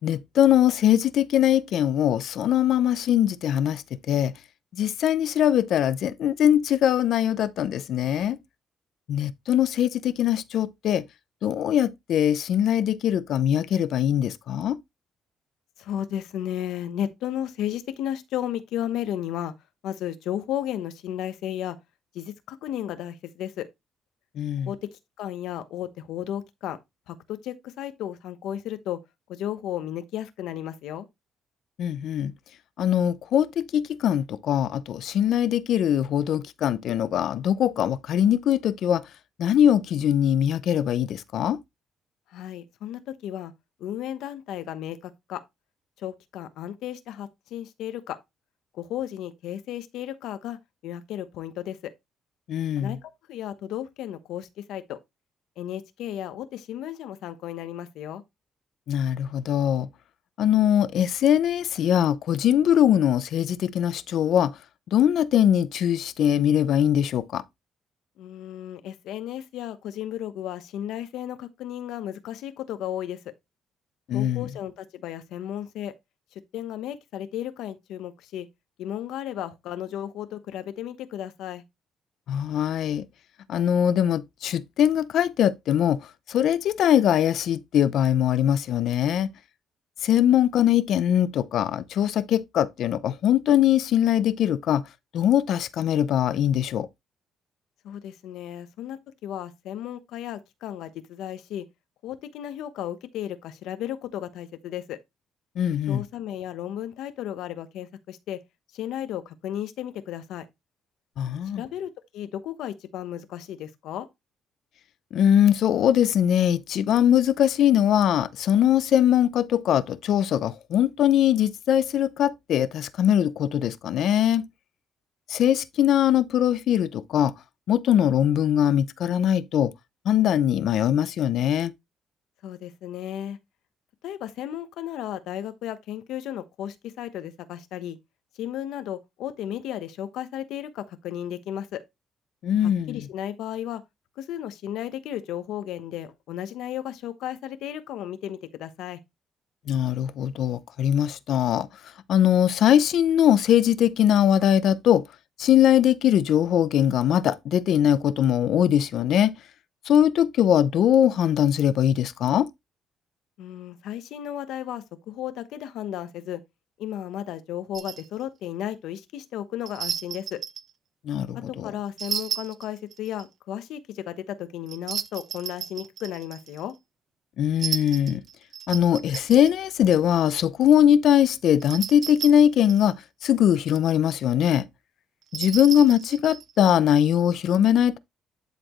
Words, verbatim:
ネットの政治的な意見をそのまま信じて話してて、実際に調べたら全然違う内容だったんですね。ネットの政治的な主張ってどうやって信頼できるか見分ければいいんですか？そうですね。ネットの政治的な主張を見極めるには、まず情報源の信頼性や事実確認が大切です。うん。公的機関や大手報道機関、ファクトチェックサイトを参考にすると、ご情報を見抜きやすくなりますよ。うんうん。あの、公的機関とか、あと信頼できる報道機関っていうのがどこか分かりにくいときは何を基準に見分ければいいですか？はい、そんな時は、運営団体が明確か、長期間安定して発信しているか、ご法事に訂正しているかが見分けるポイントです。うん。内閣府や都道府県の公式サイト、エヌエイチケー や大手新聞社も参考になりますよ。なるほど。あの、エスエヌエス や個人ブログの政治的な主張は、どんな点に注意してみればいいんでしょうか？うーん、エスエヌエス や個人ブログは信頼性の確認が難しいことが多いです。投稿者うん、の立場や専門性、出典が明記されているかに注目し、疑問があれば他の情報と比べてみてください。はい。あの、でも、出典が書いてあっても、それ自体が怪しいっていう場合もありますよね。専門家の意見とか、調査結果っていうのが本当に信頼できるか、どう確かめればいいんでしょそうですね。そんな時は専門家や機関が実在し、公的な評価を受けているか調べることが大切です。う？うんうん。調査名や論文タイトルがあれば検索して信頼度を確認してみてください。ああ。調べるときどこが一番難しいですか？うーん、そうですね。一番難しいのは、その専門家とか、あと調査が本当に実在するかって確かめることですかね。正式なあのプロフィールとか、元の論文が見つからないと判断に迷いますよね。そうですね。例えば専門家なら大学や研究所の公式サイトで探したり、新聞など大手メディアで紹介されているか確認できます。うはっきりん。しない場合は、複数の信頼できる情報源で同じ内容が紹介されているかも見てみてください。なるほど、わかりました。あの、最新の政治的な話題だと、信頼できる情報源がまだ出ていないことも多いですよね。そういう時はどう判断すればいいですか？うん、最新の話題は速報だけで判断せず、今はまだ情報が出揃っていないと意識しておくのが安心です。なるほ後かど。ら専門家の解説や詳しい記事が出た時に見直すと混乱しにくくなりますよ。うーん。あの、エスエヌエス では速報に対して断定的な意見がすぐ広まりますよね。自分が間違った内容を広めない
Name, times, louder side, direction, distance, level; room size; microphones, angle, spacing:
voice 1, 0.0-4.3 4.8-8.4 9.1-11.0 11.4-14.8 24.4-24.7 31.8-32.3 32.8-39.0 39.4-41.6 52.5-53.0 58.9-59.9 60.4-64.5 64.9-67.4 74.1-74.4 82.3-83.0 83.5-86.0 86.3-89.3 90.0-94.8 95.1-96.9 105.6-106.0 111.2-111.6 115.1-124.4 125.3-127.3 127.7-129.7 130.1-131.7 142.4-143.1 149.7-151.7 152.1-155.0 155.4-159.3 159.9-162.5 171.1-171.7 177.4-178.2 178.7-182.9 183.2-184.6 185.3-188.0, left 10 dB, 65° left, 0.6 m, -21 dB
voice 2, 15.8-19.5 19.8-21.8 22.1-23.7 24.7-24.9 25.2-26.8 27.1-29.0 29.3-31.1 42.3-43.5 43.8-45.4 46.0-48.2 48.7-50.6 50.8-51.9 52.8-55.0 55.6-58.2 68.2-73.3 74.1-75.9 76.5-78.5 78.8-81.6 97.8-101.7 102.0-105.0 105.9-108.4 108.7-110.5 111.6-114.1 132.4-133.4 134.0-138.0 138.4-141.8 142.6-143.8 144.2-149.0 163.4-166.4 166.8-170.4 171.5-176.7, left 11 dB, 85° left, 1.0 m, -34 dB
sound 1, 167.7-168.1 169.7-170.7 172.0-173.3 174.7-176.6 177.6-179.5 181.6-182.9 185.2-186.5, right 8 dB, 50° right, 0.6 m, -33 dB
11.0 x 4.3 x 3.1 m
cardioid pair, 125°, 0 cm